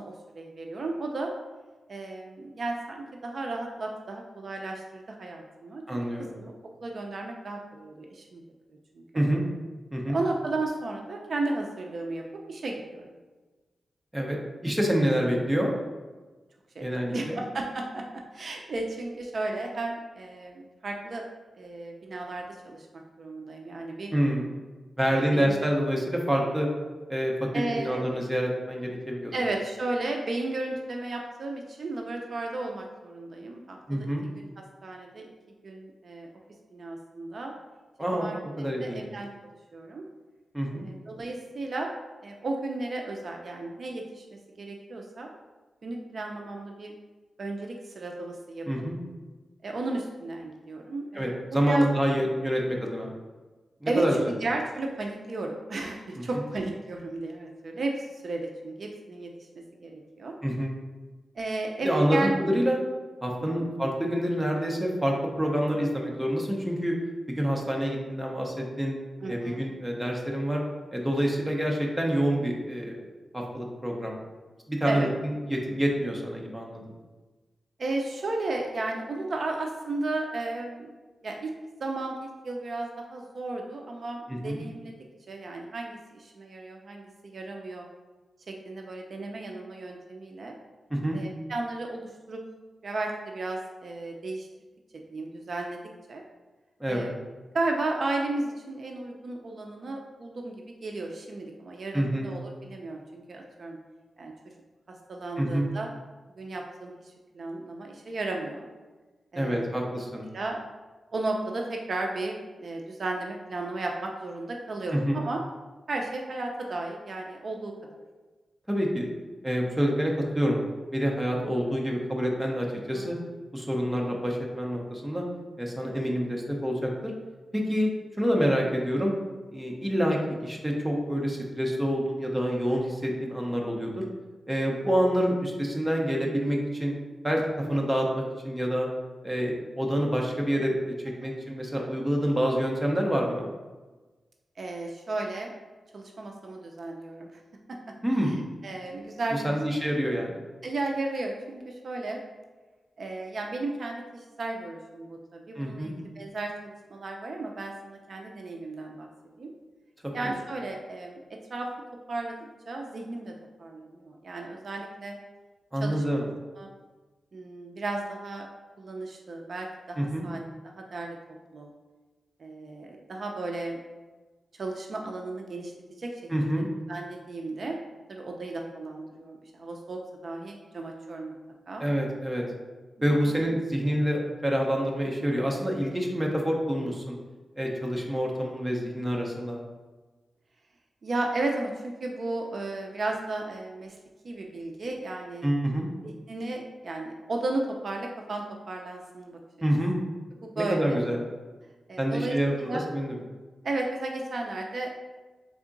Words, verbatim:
o süreyi veriyorum. O da, eee, yani, sanki daha rahatlattı, daha kolaylaştırdı hayatımı. Çünkü Anlıyorum. kızımı okula göndermek daha kolay oluyor, eşim bırakıyor çünkü. Hı hı. Hı hı. O noktadan sonra da kendi hazırlığımı yapıp işe gidiyorum. Evet. İşte seni neler bekliyor Çok şey bekliyor. genellikle? Eee, çünkü şöyle, hem, eee, farklı, eee, binalarda çalışmak durumundayım. Yani bir, Hımm. eee, Verdiğin beyin dersler dolayısıyla farklı, eee, fakülte Eee binalarını ziyaret etmen gerekebiliyor Evet, sanırım. şöyle, beyin görüntüleme yaptığım için laboratuvarda olmak zorundayım. Hı Haftada hı. iki gün hastanede, iki gün, eee, ofis binasında. İşte, A! cuma O kadar günleri de ilginç. evden çalışıyorum. Hı hı. Eee, dolayısıyla, eee, o günlere özel, yani, ne yetişmesi gerekiyorsa günlük planlamamda bir öncelik sıralaması Hı yapıp, hı. eee, onun üstünden gidiyorum. Evet, Eee, bu biraz zamanını daha iyi yönetmek adına. Ne Evet, kadar çünkü güzel. diğer türlü panikliyorum. Hı hı. Çok panikliyorum diğer türlü. Hepsi süreli çünkü, hepsinin yetişmesi gerekiyor. Hı hı. Eee, Bir de eve anladığım gel kadarıyla haftanın farklı günleri neredeyse farklı programları izlemek zorundasın. Çünkü bir gün hastaneye gittiğinden bahsettin, Hı eee, bir hı. gün, eee, derslerin var. E, dolayısıyla gerçekten yoğun bir, eee, haftalık program. bir tane Evet. rutin yeti yetmiyor sana gibi anladım. Eee, şöyle, yani, bunu da a aslında, emm, ya, ilk zaman, ilk yıl biraz daha zordu ama Hı hı. deneyimledikçe, yani, hangisi işime yarıyor, hangisi yaramıyor şeklinde, böyle, deneme yanılma yöntemiyle, Hı hı. eee, planları oluşturup ya, belki de biraz, eee, değiştirdikçe diyeyim, düzenledikçe, Evet. eee, galiba ailemiz için en uygun olanını buldum gibi geliyor şimdilik ama Hı yarın hı. ne olur bilemiyorum. Çünkü atıyorum, yani, çocuk Hı hı. hastalandığında bugün yaptığım hiçbir planlama işe yaramıyor. Eee, Evet, haklısın. dolayısıyla o noktada tekrar bir, eee, düzenleme, planlama yapmak zorunda Hı kalıyorum hı. ama her şey hayata dair, yani, olduğu kadar. Tabii ki. Eee, bu söylediklerine katılıyorum. Bir de hayatı olduğu gibi kabul etmen de açıkçası bu sorunlarla baş etmen noktasında, eee, sana eminim destek olacaktır. Peki, şunu da merak ediyorum. İii, illaki, işte, çok böyle stresli olduğun ya da yoğun hissettiğin anlar oluyordur. Eee, bu anların üstesinden gelebilmek için, belki kafanı dağıtmak için ya da, eee, odağını başka bir yere, eee, çekmek için mesela uyguladığın bazı yöntemler var mı? Eee, şöyle, çalışma masamı düzenliyorum. Hımm. Eee, Bu güzel bir sende işe yarıyor yani. E, ya, yarıyor çünkü şöyle, eee, yani, benim kendi kişisel görüşüm bu tabii. Hı Bununla hı. ilgili benzer çalışmalar var ama ben sana kendi deneyimimden bahsedeyim. Yani, Tabii. şöyle, emm, etrafı toparladıkça zihnim de toparlanıyor. Yani, özellikle çalışma Anladım. masamı, ımm, biraz daha kullanışlı, belki Hı daha hı. sakin, daha derli toplu, eee, daha böyle çalışma alanını genişletecek Hı şekilde hı. düzenlediğimde tabii odayı da havalandırıyorum. İşte, hava soğuksa dahi cam açıyorum mutlaka. Evet, evet ve bu senin zihnini de ferahlandırmaya işe yarıyor. Aslında ilginç bir metafor bulmuşsun, eee, çalışma ortamın ve zihnin arasında. Ya, evet ama çünkü bu, eee, biraz da, eee, mesleki bir bilgi. Hı Yani, hı. zihnini, yani, odanı toparla, kafan toparlansın bakış Hı hı. açısı. Çünkü bu Ne kadar böyle. güzel. Eee, Sende işe yaradığına dolayısıyla sevindim. evet, mesela geçenlerde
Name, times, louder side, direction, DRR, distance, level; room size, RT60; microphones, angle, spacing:
voice 1, 0.0-1.3 1.9-6.5 6.8-8.4 8.9-9.0 10.1-13.1 16.8-16.9 17.1-21.3 21.6-22.9 23.2-24.1 25.0-25.6 27.5-28.1 29.3-34.1 34.4-34.5 34.8-35.3 35.6-36.3 36.7-37.5 38.1-40.1 40.7-41.9 42.2-44.2 44.6-45.3 45.8-46.9 47.4-48.7 49.6-51.9 53.9-59.5 59.8-60.4 61.4-62.4 63.5-63.7 69.2-69.6 74.9-75.1 77.8-80.9 81.2-81.5 81.8-84.9 85.3-87.9 88.5-90.5 91.1-92.4 92.8-94.5 94.9-95.8 96.1-96.2 96.9-97.1 97.5-103.8 104.2-104.3 104.9-105.9 106.4-108.7 109.3-109.7 110.3-110.6 111.1-115.4 115.9-118.0 122.9-123.1 141.2-141.4 144.6-145.5 145.9-147.4 147.9-148.0 148.3-149.6 150.1-150.2 150.6-152.2 153.0-159.1 159.4-159.5 160.1-161.7 162.1-162.4 162.7-165.2 165.8-166.0 166.6-166.7 167.3-168.4 168.8-171.2 171.5-171.7 172.4-173.8 174.5-175.7 176.0-176.1 176.4-177.8 178.1-181.3 181.7-181.8 183.0-183.4 191.0-194.0 194.2-195.5 196.0-199.4 200.4-201.0 201.9-202.8 203.6-205.1, right 2 dB, 50° right, 1 dB, 0.4 m, -34 dB
voice 2, 5.9-6.4 9.1-9.4 9.9-10.2 14.1-14.4 14.6-15.7 16.8-17.4 24.1-24.5 25.0-26.7 27.1-29.3 33.9-34.3 38.0-39.0 40.5-40.9 48.7-49.0 51.1-53.1 53.8-54.2 56.2-56.3 60.4-60.7 61.8-62.8 63.2-66.9 67.4-69.0 69.3-70.6 70.9-73.0 73.3-74.2 74.7-77.0 84.3-84.6 90.9-91.2 96.8-97.1 101.9-102.3 105.4-105.7 109.3-110.3 114.9-115.2 118.7-119.1 119.4-120.6 120.9-123.2 123.5-125.2 125.6-127.1 127.5-127.9 128.2-129.2 129.5-134.0 134.5-136.9 137.2-137.4 137.7-138.9 139.2-140.9 141.2-143.5 148.0-148.4 149.3-150.4 155.5-156.0 160.0-160.3 165.7-166.3 170.0-170.3 176.3-176.7 181.8-182.4 183.0-187.2 187.6-189.6 195.4-195.9 199.6-200.0 200.6-201.2 202.0-203.2, equal, 10° right, -1 dB, 0.6 m, -27 dB
3.6 x 3.6 x 3.8 m, 1.2 s
wide cardioid pair, 165°, 0 cm